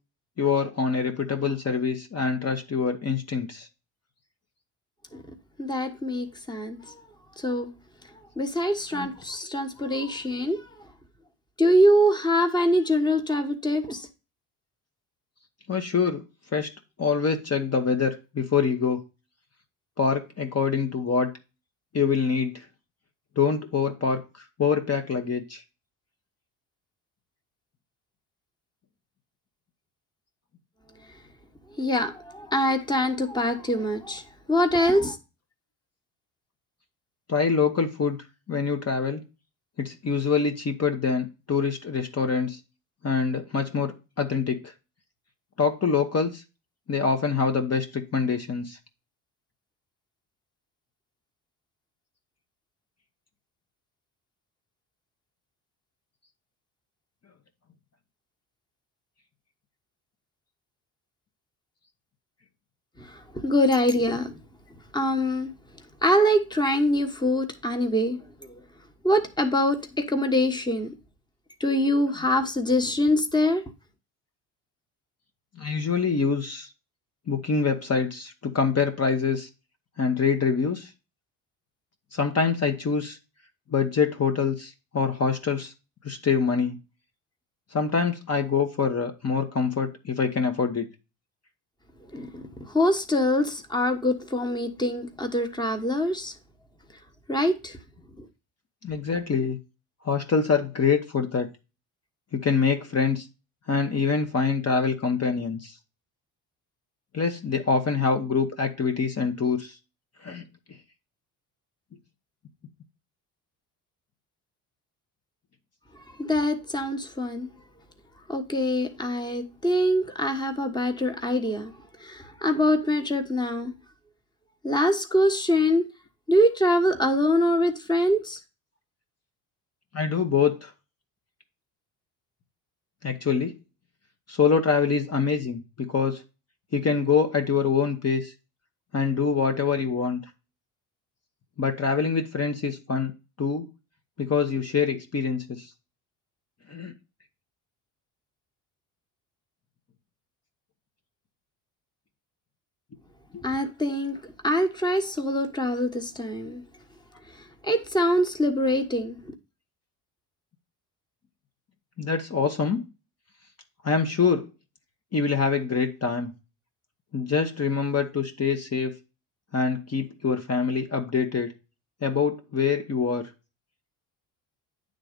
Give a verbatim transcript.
you are on a reputable service and trust your instincts. That makes sense. So, besides trans- transportation, do you have any general travel tips? Oh, sure. First, always check the weather before you go. Park according to what you will need. Don't overpark, overpack luggage. Yeah, I tend to pack too much. What else? Try local food when you travel. It's usually cheaper than tourist restaurants and much more authentic. Talk to locals, they often have the best recommendations. Good idea. Um, I like trying new food anyway. What about accommodation? Do you have suggestions there? I usually use booking websites to compare prices and read reviews. Sometimes I choose budget hotels or hostels to save money. Sometimes I go for uh, more comfort if I can afford it. Hostels are good for meeting other travelers, right? Exactly. Hostels are great for that. You can make friends and even find travel companions. Plus, they often have group activities and tours. That sounds fun. Okay, I think I have a better idea about my trip now. Last question. Do you travel alone or with friends? I do both, actually. Solo travel is amazing because you can go at your own pace and do whatever you want. But traveling with friends is fun too because you share experiences. I think I'll try solo travel this time. It sounds liberating. That's awesome. I am sure you will have a great time. Just remember to stay safe and keep your family updated about where you are.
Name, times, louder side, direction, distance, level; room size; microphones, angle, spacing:
voice 1, 0.4-3.7 8.9-9.1 15.7-16.2 16.5-16.7 17.0-19.0 20.0-21.3 21.9-22.5 23.4-24.2 24.6-25.6 37.3-38.2 38.5-39.2 39.8-42.6 43.0-44.6 45.6-46.4 46.9-48.8 75.6-76.7 77.3-79.5 80.0-80.9 82.1-83.2 83.7-85.7 86.0-86.8 87.7-90.9 98.8-99.6 100.0-101.5 102.3-103.3 103.7-105.7 107.1-109.7 110.2-110.4 129.9-130.7 133.0-133.5 134.3-136.2 136.7-138.3 138.9-140.2 141.6-143.1 143.4-143.7 144.2-145.7 146.7-146.9 153.3-153.4 162.0-162.8 163.8-164.5 165.1-166.3 167.1-168.9 169.5-171.5 172.0-173.3, left 5 dB, 35° left, 1.2 m, -25 dB
voice 2, 5.6-7.0 7.4-7.7 8.4-10.8 11.6-14.1 31.7-35.2 63.0-64.4 64.9-65.5 66.0-68.6 69.0-70.9 71.6-73.6 92.1-96.3 97.3-97.8 98.2-98.3 115.9-117.5 118.3-121.7 122.0-123.7 124.6-125.9 126.3-128.4 153.4-156.6 157.3-159.3, equal, 10° left, 1.3 m, -24 dB
8.9 x 3.9 x 5.1 m
supercardioid pair, 80°, 43 cm